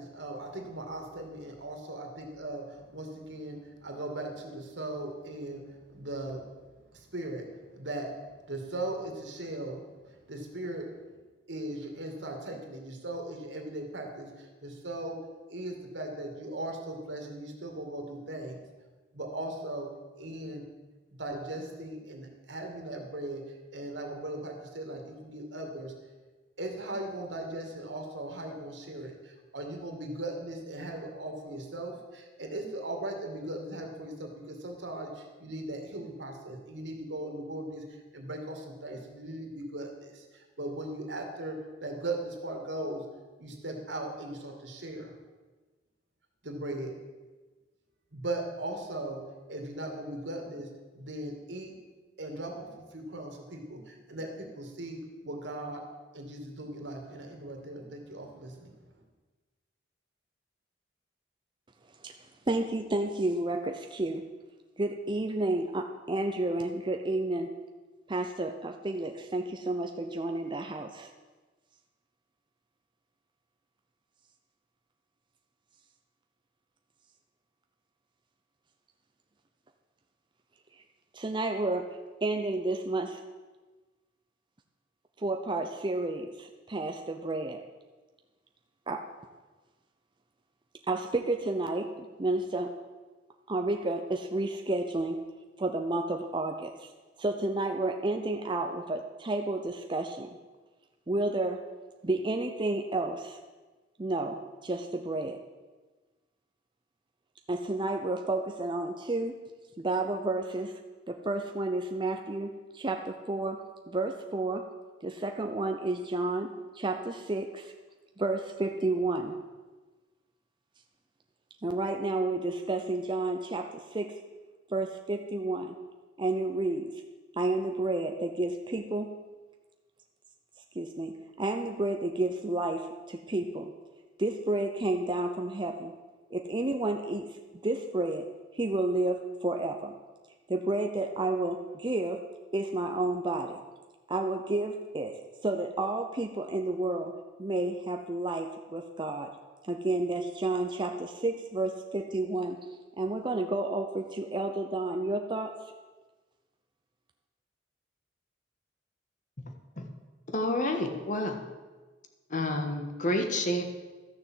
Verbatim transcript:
Uh, I think of my aunt's statement, and also I think uh, once again I go back to the soul and the spirit. That the soul is the shell, the spirit is your inside taking it. Your soul is your everyday practice. Your soul is the fact that you are still flesh and you still gonna go through things, but also in digesting and having that bread, and like what Brother Piper said, like you can give others. It's how you're gonna digest it, and also how you're gonna share it. Are you going to be gluttonous and have it all for yourself? And it's all right to be gluttonous and have it for yourself, because sometimes you need that healing process. And you need to go in the wilderness and break off some things. You need to be gluttonous. But when you, after that gluttonous part goes, you step out and you start to share the bread. But also, if you're not going to be gluttonous, then eat and drop off a few crumbs for people. And let people see what God and Jesus do in your life. And I end right there. Thank you all for listening. Thank you, thank you, Records Q. Good evening, uh, Andrew, and good evening, Pastor uh, Felix. Thank you so much for joining the house. Tonight we're ending this month's four-part series, Pass the Bread. Our, our speaker tonight, Minister Enrica, is rescheduling for the month of August. So tonight we're ending out with a table discussion. Will there be anything else? No, just the bread. And tonight we're focusing on two Bible verses. The first one is Matthew chapter four, verse four. The second one is John chapter six, verse fifty-one. And right now we're discussing John chapter six, verse fifty-one. And it reads, I am the bread that gives people, excuse me, I am the bread that gives life to people. This bread came down from heaven. If anyone eats this bread, he will live forever. The bread that I will give is my own body. I will give it so that all people in the world may have life with God. Again, that's John chapter six, verse fifty-one. And we're going to go over to Elder Don. Your thoughts? All right. Well, um, great share.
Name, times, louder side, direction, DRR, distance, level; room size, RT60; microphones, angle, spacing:
voice 1, 0.0-6.4 6.9-8.1 8.5-9.8 10.3-10.9 11.5-15.2 15.5-18.6 19.1-19.9 20.2-20.6 21.1-23.4 23.7-25.9 26.6-37.8 38.1-40.2 40.6-43.0 43.4-45.1 46.4-47.0 48.1-49.2 49.5-50.7 50.9-51.7 52.2-55.8 56.1-58.7, right 1 dB, 85° right, 3 dB, 2.3 m, -38 dB
voice 2, 62.5-64.3 64.8-67.5 68.1-71.1 81.1-83.2 85.2-87.6 88.9-89.0 90.9-92.7 93.5-95.2 95.6-96.9 97.2-100.3 101.1-101.6 102.0-103.4 104.0-105.4 107.5-109.4 109.8-110.8 111.1-114.7 115.0-117.7 118.2-119.4 121.6-124.1 124.7-125.8 126.2-126.9 127.3-129.1 130.7-133.7 134.2-135.9 136.3-138.3 138.5-139.9 140.5-142.2 142.5-143.6 144.1-145.1 145.4-147.1 147.4-149.3 149.6-152.6 153.0-155.5, right 2 dB, 25° right, 4 dB, 0.7 m, -31 dB
voice 3, 160.3-161.4 162.3-163.6, left 1 dB, 45° left, 4 dB, 1.4 m, -29 dB
13.0 x 6.8 x 7.7 m, 1.3 s
head